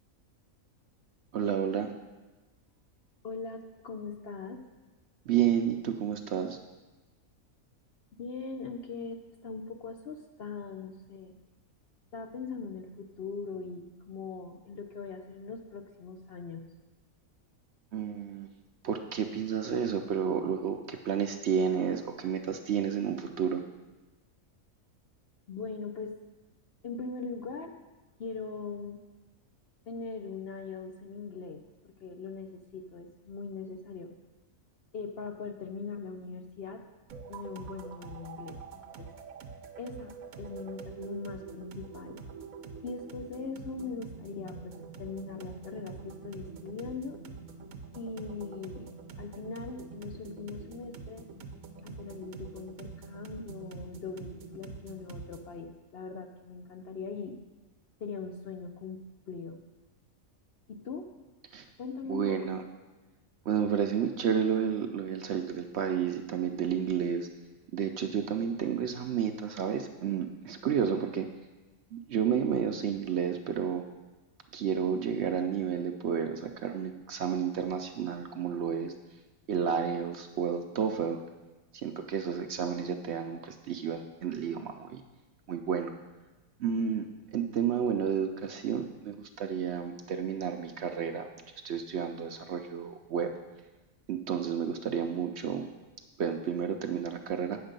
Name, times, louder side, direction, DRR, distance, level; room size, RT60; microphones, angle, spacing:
voice 1, 1.3-1.9 5.3-6.6 17.9-18.5 18.8-23.6 61.5-61.7 62.1-62.6 63.5-67.3 67.7-71.3 71.9-73.8 74.5-78.9 79.5-81.2 81.7-85.0 85.5-85.9 86.6-87.1 87.3-91.3 91.6-93.3 94.1-95.6 96.2-97.6, right 7 dB, 65° right, 6 dB, 0.7 m, -31 dB
voice 2, 3.2-4.6 8.2-11.3 12.1-16.6 25.5-26.1 26.8-27.7 28.2-29.0 29.9-34.1 34.9-36.8 37.3-39.1 39.8-42.2 42.8-47.2 47.9-48.9 49.1-51.3 51.8-57.4 58.0-59.0 59.3-59.6 60.7-61.1 61.8-62.6, left 4 dB, 60° left, 5 dB, 0.7 m, -40 dB
sound 1, 37.1-55.5, right 5 dB, 80° right, 1.2 m, -45 dB
8.8 x 6.5 x 5.2 m, 1.1 s
omnidirectional pair, 1.4 m